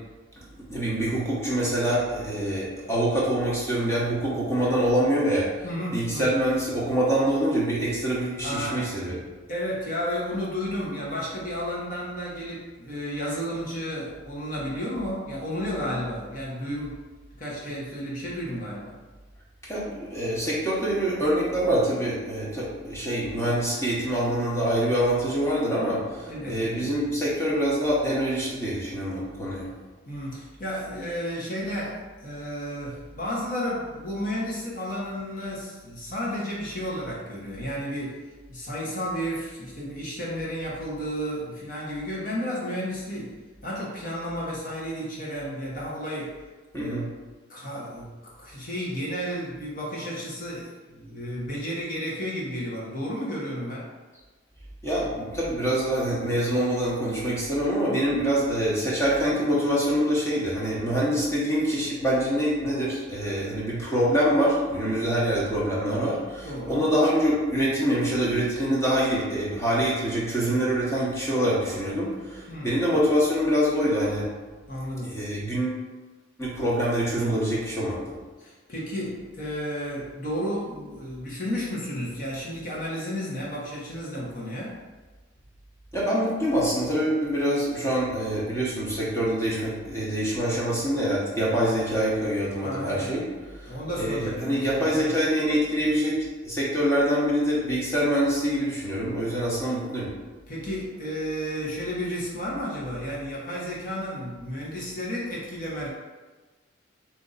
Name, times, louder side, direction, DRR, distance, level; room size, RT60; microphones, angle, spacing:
voice 1, 0.7-5.7 5.9-9.2 19.7-29.7 46.7-47.1 54.8-74.3 75.0-75.8 76.4-78.1 85.9-93.2 93.5-100.1, equal, 15° left, -7 dB, 1.0 m, -25 dB
voice 2, 5.6-6.3 8.4-8.9 9.5-17.0 17.4-19.0 26.3-26.9 30.1-38.2 38.5-46.3 46.8-47.1 47.5-53.9 61.0-61.2 66.4-66.9 72.5-72.7 74.7-75.2 78.4-84.8 92.6-93.1 93.7-95.1 100.5-105.9, equal, 45° left, -5 dB, 1.1 m, -32 dB
3.9 x 2.8 x 3.9 m, 1.3 s
head